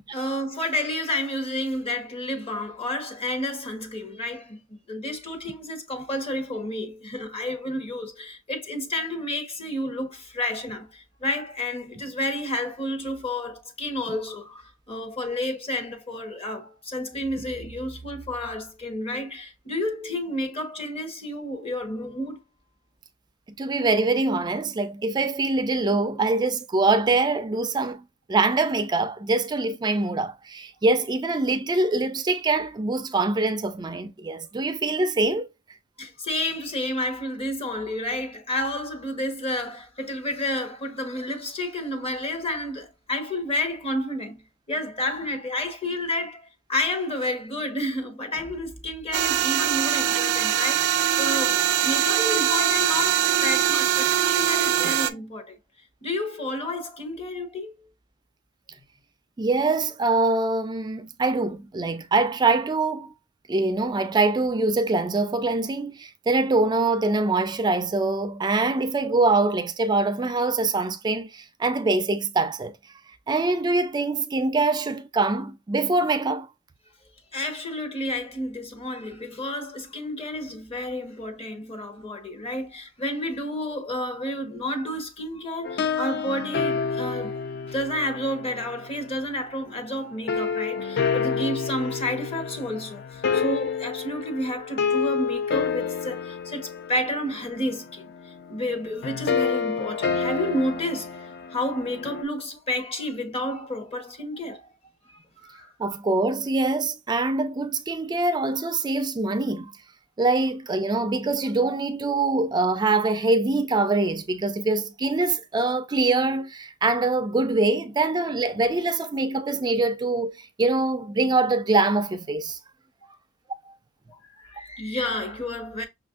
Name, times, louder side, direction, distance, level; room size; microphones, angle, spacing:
voice 1, 0.1-22.4 36.0-55.6 56.0-57.7 77.3-104.7 105.1-105.7 123.0-123.1 124.1-125.9, left 1 dB, 30° left, 0.9 m, -30 dB
voice 2, 23.6-28.0 28.3-35.5 59.4-63.1 63.5-72.7 73.3-76.5 105.8-109.7 110.2-120.3 120.6-122.6, right 3 dB, 20° right, 0.3 m, -24 dB
sound 1, 49.1-55.1, right 11 dB, 90° right, 0.4 m, -22 dB
sound 2, 85.6-89.0 90.3-102.2, left 6 dB, 55° left, 0.4 m, -29 dB
5.9 x 2.5 x 2.3 m
head